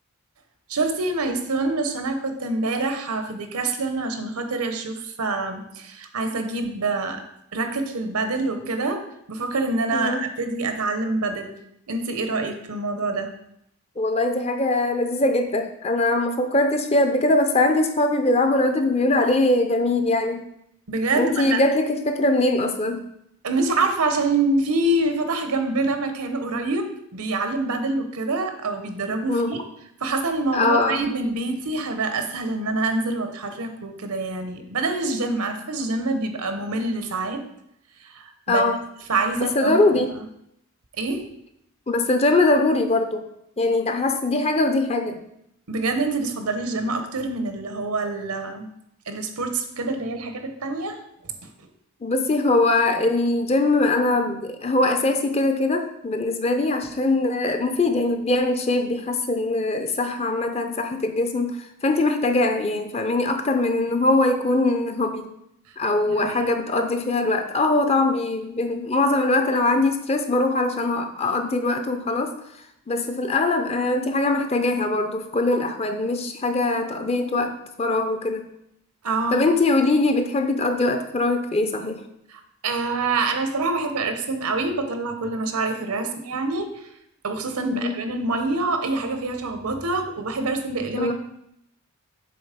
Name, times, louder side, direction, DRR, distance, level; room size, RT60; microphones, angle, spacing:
voice 1, 0.7-7.2 7.5-9.0 9.3-11.5 11.9-13.3 20.9-21.6 23.4-29.6 30.0-37.4 38.0-38.8 39.1-40.0 41.0-41.3 45.7-48.7 49.1-51.3 66.1-66.4 79.0-79.4 82.3-86.9 87.2-91.1, right 3 dB, 85° right, 6 dB, 0.9 m, -26 dB
voice 2, 9.9-10.2 14.0-20.4 21.1-23.0 29.3-29.5 30.5-31.0 38.5-38.8 39.4-40.1 41.9-43.2 43.6-45.2 52.0-65.3 65.8-72.4 72.9-78.4 79.3-82.0 87.7-88.0 91.0-91.1, left 2 dB, 25° left, 7 dB, 0.5 m, -22 dB
7.0 x 3.9 x 5.0 m, 0.76 s
head